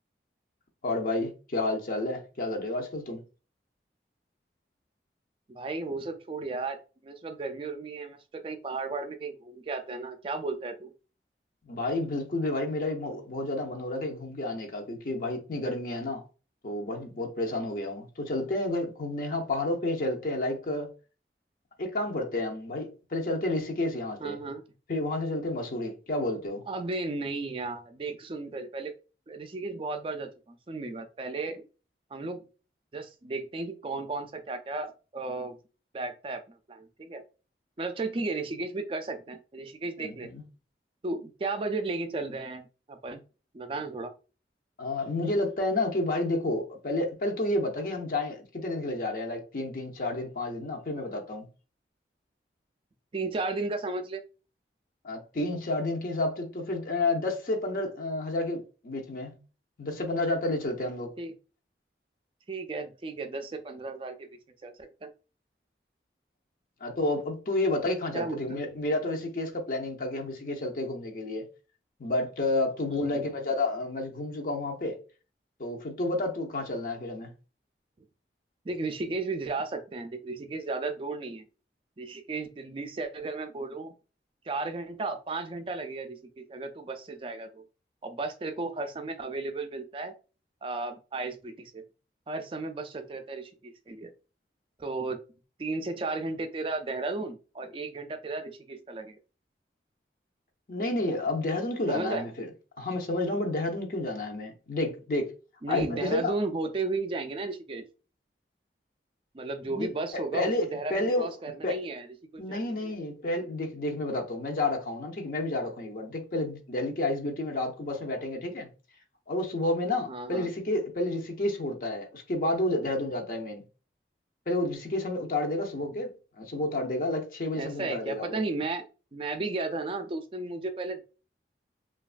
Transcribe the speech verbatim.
और भाई, क्या हाल चाल है? क्या कर रहे हो आजकल तुम? भाई वो सब छोड़ यार। मैं इस वक्त गर्मी उर्मी है, मैं इस वक्त कहीं पहाड़ वहाड़ में कहीं घूम के आते हैं ना, क्या बोलता है तू? भाई बिल्कुल भी भाई, मेरा भी मो- बहुत ज्यादा मन हो रहा है कहीं घूम के आने का, क्योंकि भाई इतनी गर्मी है ना। तो बहुत बहुत परेशान हो गया हूँ। तो चलते हैं अगर घूमने, हाँ पहाड़ों पे ही चलते हैं। लाइक एक काम करते हैं हम भाई, पहले चलते हैं ऋषिकेश यहाँ हाँ से। हाँ। फिर वहां से चलते हैं मसूरी, क्या बोलते हो? अबे नहीं यार, देख सुन पहले पहले ऋषिकेश बहुत बार जा चुका हूँ, सुन मेरी बात पहले। हम लोग जस्ट देखते हैं कि कौन कौन सा क्या क्या बैठता है अपना प्लान, ठीक है? मतलब चल ठीक है, ऋषिकेश भी कर सकते हैं, ऋषिकेश देख ले। हम्म। तो क्या बजट लेके चल रहे हैं अपन, बताना थोड़ा। आ, मुझे लगता है ना कि भाई देखो, पहले पहले तो ये बता कि हम जाएं कितने दिन के लिए जा रहे हैं। लाइक तीन दिन, चार दिन, पांच दिन ना, फिर मैं बताता हूँ। तीन चार दिन का समझ ले। आ, तीन चार दिन के हिसाब से तो फिर आ, दस से पंद्रह हजार के बीच में। दस से पंद्रह हजार तक ले चलते हैं हम लोग। ठीक। ठीक है ठीक है, दस से पंद्रह हजार के बीच में चल सकता है। हाँ, तो अब अब तू ये बता कि कहाँ क्या चलते थे। बोलते मे, मेरा तो ऋषिकेश का प्लानिंग था कि हम ऋषिकेश चलते हैं घूमने के लिए। बट अब तू बोल रहा है कि हो? मैं ज्यादा अ, मैं घूम चुका हूँ वहां पे। तो फिर तू बता, तू कहाँ चलना है फिर हमें। देख ऋषिकेश भी जा सकते हैं, देख ऋषिकेश ज्यादा दूर नहीं है। ऋषिकेश दिल्ली से अगर मैं बोलूँ, चार घंटा पांच घंटा लगेगा ऋषिकेश, अगर तू बस से जाएगा तो। और बस तेरे को हर समय अवेलेबल मिलता है आई एस बी टी से। हर समय बस चलते रहता है ऋषिकेश के लिए। तो तीन से चार घंटे तेरा देहरादून और एक घंटा तेरा ऋषिकेश का लगेगा। नहीं नहीं, अब देहरादून क्यों जाना समझ है रहा हमें है? फिर? हाँ मैं समझ रहा हूँ, बट देहरादून क्यों जाना है हमें? देख देख। आई नहीं, जैसे ना। देहरादून होते हुए ही जाएंगे ना ऋषिकेश। मतलब जो भी नहीं, बस प- होगा पहले उसको देहरादून पहले क्रॉस करना ही है ऋषिकेश जाने नहीं के लिए। नहीं, पहले देख देख, मैं बताता हूँ। मैं जा रखा हूँ ना, ठीक है, मैं भी जा रखा हूँ एक बार। देख, पहले दिल्ली के आईएसबीटी में रात को बस में बैठेंगे, ठीक है। और वो सुबह में ना, हाँ पहले हाँ। ऋषिकेश पहले ऋषिकेश छोड़ता है, उसके बाद वो देहरादून जाता है मेन। पहले वो ऋषिकेश हमें उतार देगा सुबह के सुबह उतार देगा, लाइक छह बजे ऐसा समथिंग है उतार क्या, देगा पता वो। नहीं। मैं मैं भी गया था ना, तो उसने मुझे पहले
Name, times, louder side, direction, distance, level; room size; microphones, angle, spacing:
voice 1, 0.8-3.2 11.7-16.2 16.6-20.9 21.8-24.4 24.9-26.6 40.0-40.4 44.8-51.5 55.0-59.4 59.8-61.1 66.8-71.5 72.0-75.0 75.6-77.3 100.7-102.5 102.8-105.3 105.7-106.3 109.7-111.3 111.6-111.8 112.4-118.7 119.3-123.6 124.5-128.4, left 2 dB, 50° left, 0.6 m, -30 dB
voice 2, 5.5-10.9 24.2-24.6 26.7-28.9 29.3-31.6 32.1-32.4 32.9-35.6 35.9-37.2 37.8-40.3 41.0-43.2 43.5-44.1 53.1-54.2 61.2-61.3 62.5-64.3 64.6-65.1 68.1-68.6 72.9-73.3 78.6-81.4 82.0-83.9 84.5-87.6 88.0-90.1 90.6-91.8 92.3-94.1 94.8-95.2 95.6-99.2 101.9-102.2 105.6-107.8 109.3-112.1 112.3-112.9 120.1-120.5 125.9-126.0 127.6-128.8 129.1-131.0, right 3 dB, 30° right, 0.3 m, -34 dB
3.0 x 2.3 x 2.4 m
head